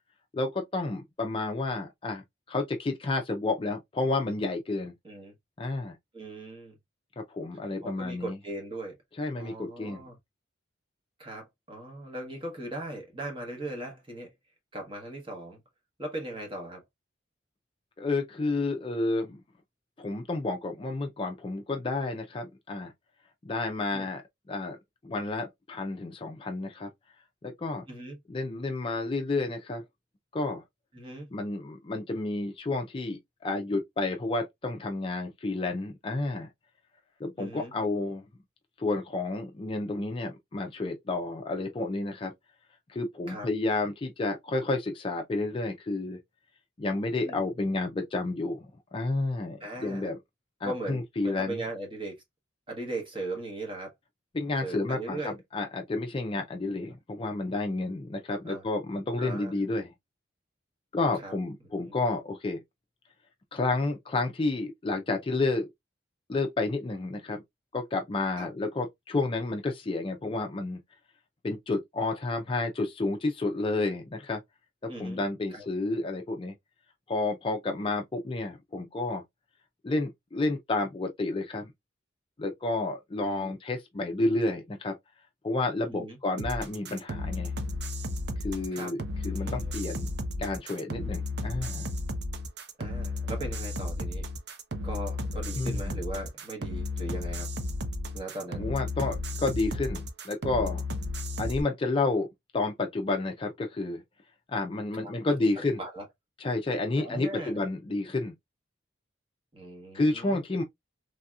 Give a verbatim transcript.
เราก็ต้องประมาณว่าอะเขาจะคิดค่า Swap แล้วเพราะว่ามันใหญ่เกินอืมอาอืมครับผมอะไรอ๋อก็มีกฎประมาณนี้เกณฑ์ด้วยใช่มันอ๋อมีกฎเกณฑ์ครับอ๋อแล้วงี้ก็คือได้ได้มาเรื่อยๆแล้วทีนี้กลับมาครั้งที่สองแล้วเป็นยังไงต่อครับเออคือเอ่อผมต้องบอกก่อนว่าเมื่อก่อนผมก็ได้นะครับอ่าได้มาอืมอ่าวันละหนึ่งพันถึงสองพันนนะครับแล้วก็อือฮึเล่นเล่นมาเรื่อยๆนะครับก็อือฮึมันมันจะมีช่วงที่อ่าหยุดไปเพราะว่าต้องทำงาน Freelance อาแล้วผอือฮึมก็เอาส่วนของเงินตรงนี้เนี่ยมาเทรดต่ออะไรพวกนี้นะครับคือผมครับพยายามที่จะค่อยๆศึกษาไปเรื่อยๆคือยังไม่ได้อืมเอาเป็นงานประจำอยู่อาอายังแบบอ่าก็เหมือนเพิ่ง เหมือนทำเป็น Freelance งานอดิเรกสอดิเรกเสริมอย่างงี้เหรอครับเป็นงานเสริมเสริมไปเรื่อยมากกว่าครับอาอาจจะไม่ใช่งานอดิเรกเพราะว่ามันได้เงินนะครับๆอาแล้วก็มันต้องเล่นดีๆอาด้วย ก็ครับผมอืผมก็มโอเคครั้งครั้งที่หลังจากที่เลิกเลิกไปนิดหนึ่งนะครับก็กลับมาครับแล้วก็ช่วงนั้นมันก็เสียไงเพราะว่ามันเป็นจุด All Time High จุดสูงที่สุดเลยนะครับแล้วอือฮึผมดันไปครับซื้ออะไรพวกนี้พอพอกลับมาปุ๊บเนี่ยผมก็เล่นเล่นตามปกติเลยครับแล้วก็ลองเทสต์ใหม่เรื่อยๆนะครับเพราะว่าระบบอือฮึก่อนหน้ามีปัญหาไง คือครับคือมันต้องเปลี่ยนการเทรดนิดหนึ่งอาอาแล้วเป็นยังไงต่อทีนี้ก็ก็ดีขึ้นไหมอืมหรือว่าไม่ดีหรือยังไงครับณตอนนั้นผมว่าก็ก็ดีขึ้นแล้วก็อันนี้มันจะเล่าตอนปัจจุบันนะครับก็คืออ่ามันมันมันก็ครับก็คือดีขึ้นปัจจุบันแล้วใช่ๆอันนี้อันนี้ปัจจุบันอาดีขึ้น อืคือช่วงที่ม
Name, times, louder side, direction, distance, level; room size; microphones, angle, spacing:
voice 1, 0.3-4.9 5.6-6.0 7.2-8.4 9.2-10.0 18.0-19.4 20.0-22.9 23.4-24.2 24.5-24.8 25.0-26.9 27.4-27.8 28.3-29.8 30.3-30.6 31.3-36.5 37.2-38.2 38.8-42.3 42.9-46.2 46.8-48.7 48.9-50.2 50.6-51.6 54.3-59.9 60.9-62.6 63.5-65.7 66.3-67.4 67.7-70.8 71.4-74.4 74.8-76.5 77.1-79.2 79.8-81.7 82.4-85.0 85.4-87.5 88.4-90.1 90.4-91.9 95.6-96.0 98.6-100.9 101.4-102.3 102.5-104.0 104.5-105.8 106.4-108.3 109.9-110.6, left 2 dB, 25° left, 0.4 m, -30 dB
voice 2, 6.1-6.8 7.8-8.9 9.3-10.2 11.2-14.3 14.7-15.6 16.0-16.8 23.9-24.1 27.9-28.2 30.9-31.3 37.4-37.8 43.3-43.5 47.2-47.4 49.6-50.1 50.6-52.2 52.7-53.9 54.6-55.4 58.4-58.6 59.2-59.5 61.2-61.3 61.9-62.0 68.4-68.5 74.9-75.2 75.5-75.6 77.7-77.9 83.2-83.5 85.8-86.2 88.7-88.9 89.3-89.7 92.8-94.3 94.8-97.5 98.1-98.7 101.4-101.5 105.0-105.5 105.8-106.0 107.0-107.6 109.5-110.4, right 1 dB, 25° right, 1.0 m, -39 dB
sound 1, 86.4-101.6, left 2 dB, 55° right, 0.5 m, -33 dB
3.3 x 2.8 x 2.3 m
head